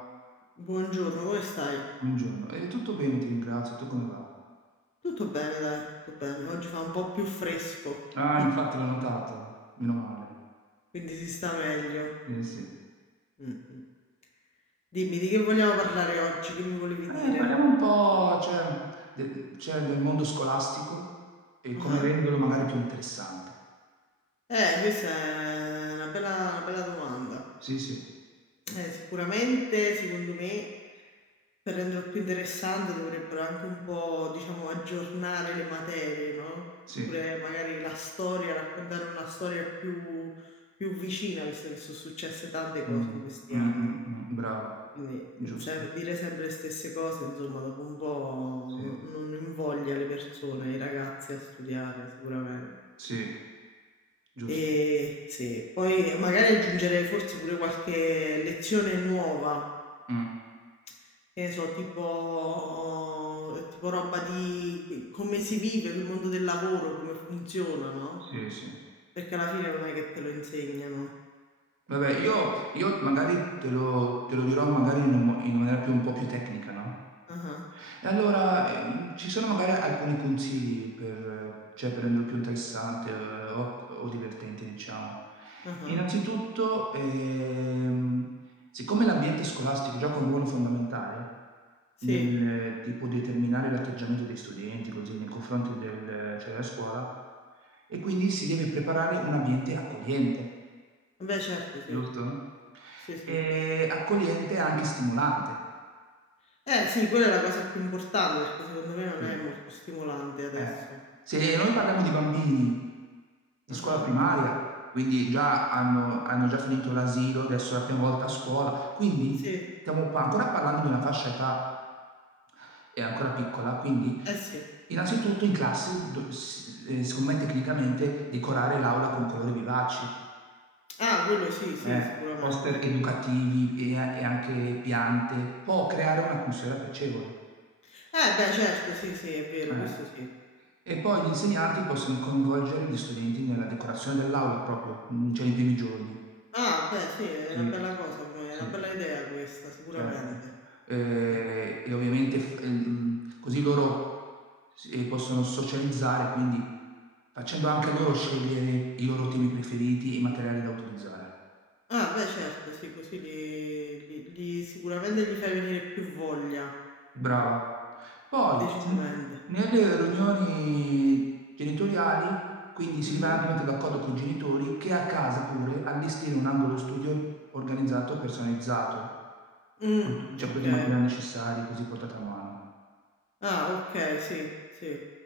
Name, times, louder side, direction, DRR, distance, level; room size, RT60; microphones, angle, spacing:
voice 1, 0.6-1.8 5.0-8.0 8.4-8.5 10.9-12.1 13.4-13.8 14.9-17.5 21.7-22.1 24.5-27.4 28.7-30.6 31.7-36.6 37.1-40.5 40.8-43.9 45.0-52.7 54.5-59.7 61.4-68.2 69.2-71.1 77.3-77.6 85.6-86.0 92.1-92.3 101.2-102.0 103.1-103.4 106.7-111.0 113.7-114.1 119.4-119.6 124.3-124.6 131.0-132.8 137.9-140.3 146.5-150.4 151.3-151.4 161.9-166.7 168.6-169.3 173.1-173.4 179.8-180.1 180.4-180.9 183.4-184.5 184.8-185.0, left 2 dB, 30° left, 2 dB, 0.3 m, -31 dB
voice 2, 2.0-4.3 8.1-9.5 9.8-10.3 12.3-12.7 17.1-21.0 21.6-23.4 27.6-28.0 36.9-37.1 42.9-43.1 43.5-44.7 45.4-45.7 48.8-48.9 53.0-53.3 54.4-54.6 60.1-60.3 68.2-68.7 71.9-76.9 77.7-88.3 88.7-91.2 92.0-97.1 97.9-100.4 101.9-102.4 102.7-105.6 109.2-109.4 110.5-110.8 111.3-112.7 113.7-114.6 114.9-119.4 119.9-121.6 122.6-124.3 124.9-130.1 131.8-132.1 132.4-137.3 139.7-139.9 140.9-146.2 147.5-147.8 148.5-148.7 150.0-150.2 150.7-154.0 154.8-156.6 157.4-161.3 167.1-167.6 168.0-169.0 169.5-171.2 171.6-172.4 172.7-177.3 177.5-179.1 180.0-182.6, right 2 dB, 65° right, 1 dB, 0.6 m, -28 dB
4.8 x 3.1 x 2.9 m, 1.5 s
head